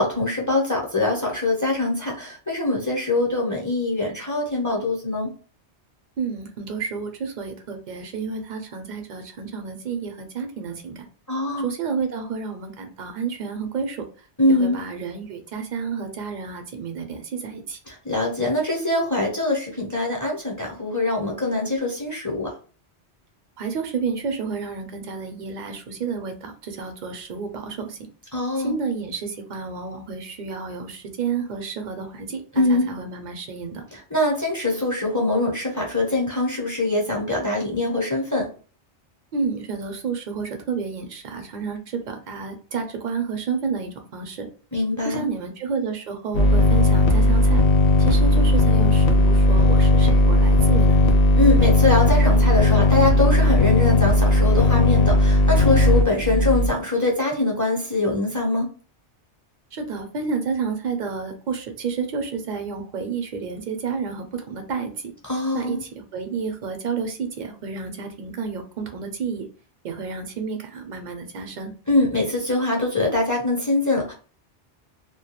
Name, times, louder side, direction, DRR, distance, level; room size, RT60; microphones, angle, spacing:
voice 1, 0.0-5.3 11.3-11.6 14.4-14.8 17.9-22.5 28.3-28.8 32.5-32.9 33.9-38.5 44.7-45.2 51.4-58.7 65.2-65.8 71.9-74.1, left 2 dB, 25° left, -2 dB, 0.5 m, -23 dB
voice 2, 6.2-11.1 11.6-14.1 14.5-17.8 23.6-28.0 28.6-33.8 39.3-44.5 45.0-47.6 48.0-51.1 59.7-65.1 65.5-69.5 69.8-71.7, right 5 dB, 55° right, 5 dB, 0.5 m, -30 dB
sound 1, 46.3-56.7, left 1 dB, 65° left, 0.7 m, -17 dB
2.2 x 2.2 x 2.9 m, 0.38 s
omnidirectional pair, 1.2 m